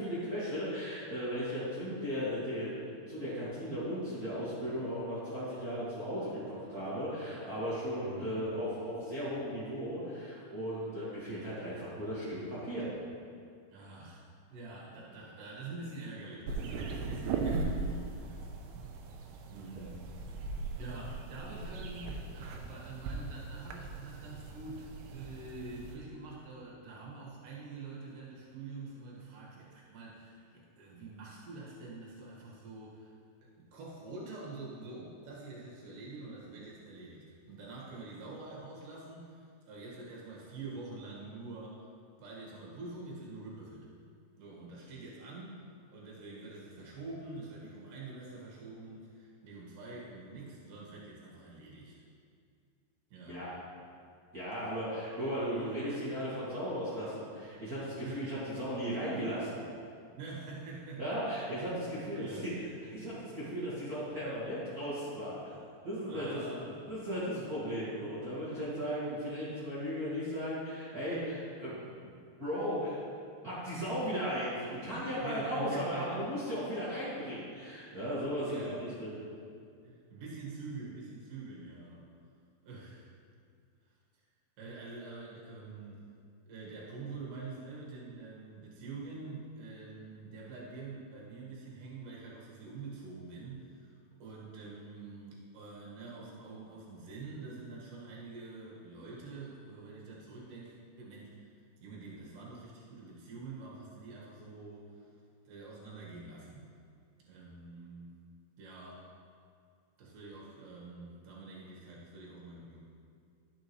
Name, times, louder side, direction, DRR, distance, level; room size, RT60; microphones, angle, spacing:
voice 1, 0.0-12.9 53.2-53.5 54.3-59.6 61.0-62.5 62.8-65.5 65.8-66.4 66.9-72.1 72.4-73.0 73.4-79.1, equal, 40° right, -11 dB, 1.2 m, -36 dB
voice 2, 8.0-8.5 9.2-9.3 13.7-14.2 14.5-18.5 19.5-20.1 20.8-33.2 33.4-41.8 42.2-43.9 44.4-45.6 45.9-52.0 53.1-53.5 58.0-58.2 60.2-61.0 62.1-62.5 66.1-67.0 75.2-76.3 78.5-79.0 79.8-82.1 82.6-83.1 84.6-86.0 86.5-93.9 94.2-101.3 101.8-105.0 105.4-106.7 107.3-108.2 108.6-109.0 110.0-112.8, right 3 dB, 55° right, -5 dB, 2.9 m, -46 dB
sound 1, 16.5-26.0, right 3 dB, 80° right, 2.5 m, -39 dB
12.5 x 7.1 x 3.2 m, 2.3 s
omnidirectional pair, 5.2 m